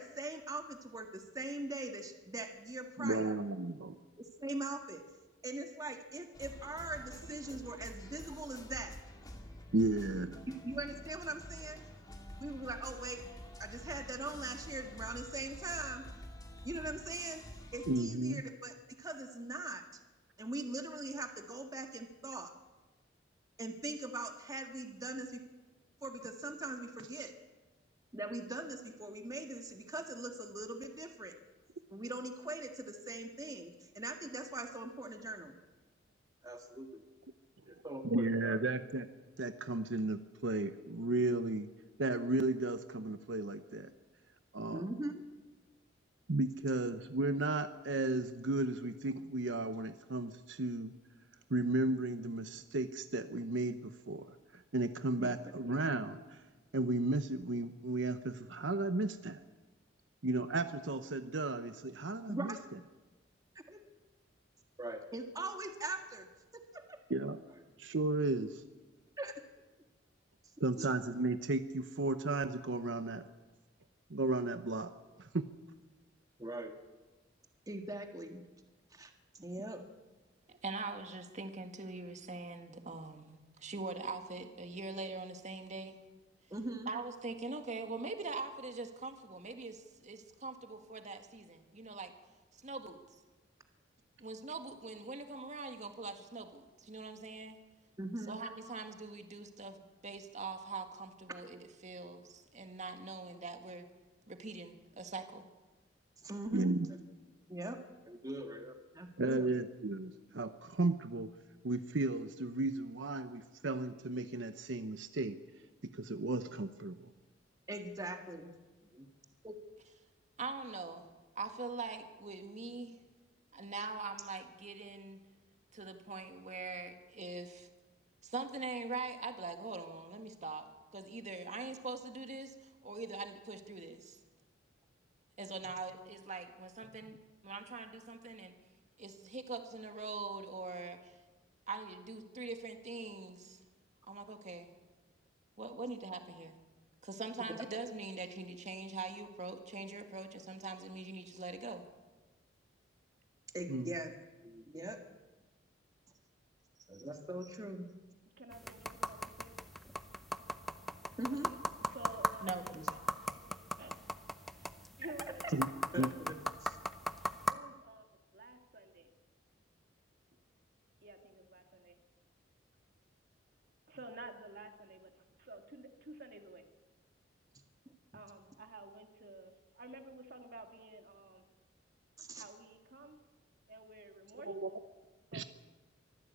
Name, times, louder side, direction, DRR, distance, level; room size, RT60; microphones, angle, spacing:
voice 1, 0.0-3.4 4.4-5.0 5.4-9.0 10.5-11.8 12.4-13.2 13.6-16.1 16.6-17.4 17.7-19.8 20.4-22.5 23.6-25.4 26.0-27.3 28.1-31.3 31.9-35.6 36.4-37.0 37.7-38.6 44.7-45.2 55.2-55.3 62.3-62.6 63.7-63.8 64.8-66.3 66.7-67.0 69.2-69.3 70.8-70.9 76.4-76.7 77.7-78.4 78.9-79.8 86.5-86.9 98.0-98.4 106.2-107.0 107.5-107.8 108.1-109.5 117.7-118.5 118.9-119.1 119.4-119.5 153.5-154.1 154.4-155.0 156.9-157.9 161.2-161.5 162.7-162.8 165.3-165.4 165.9-166.4 182.2-182.4, right 2 dB, 20° right, 5 dB, 1.7 m, -42 dB
voice 2, 3.0-4.0 9.7-10.4 17.9-18.4 38.0-39.1 39.4-41.7 42.0-43.9 44.5-44.8 46.3-50.9 51.5-56.4 56.7-59.4 60.2-62.6 67.1-67.4 67.8-68.6 70.6-73.3 74.1-74.9 75.2-75.4 106.5-106.9 109.2-111.3 111.6-115.4 115.9-117.1 153.7-153.9 165.5-165.7 166.0-166.1 184.5-184.7 185.3-185.4, right 2 dB, 80° right, 10 dB, 0.9 m, -34 dB
sound 1, 6.3-18.0, equal, 20° left, 2.4 m, -50 dB
voice 3, 80.5-86.0 86.9-92.1 92.5-93.2 94.2-97.6 98.3-103.9 104.3-105.5 120.4-121.1 121.4-123.0 123.5-125.2 125.7-127.7 128.2-130.7 130.9-134.2 135.4-137.2 137.4-138.5 139.0-141.1 141.7-143.6 144.1-144.7 145.6-146.6 147.0-151.9 162.4-162.6, right 3 dB, 40° right, 6 dB, 1.9 m, -43 dB
voice 4, 158.4-159.5 161.4-161.6 161.9-163.0 163.3-164.0 164.6-164.7 165.0-165.6 167.5-168.0 168.3-169.1 171.0-172.0 173.9-176.7 178.1-181.5 182.3-183.2 183.7-184.8 185.3-185.4, right 2 dB, 55° right, 5 dB, 2.2 m, -51 dB
sound 2, 158.5-167.5, equal, ahead, 0.7 m, -40 dB
24.0 x 15.0 x 8.4 m, 1.2 s
head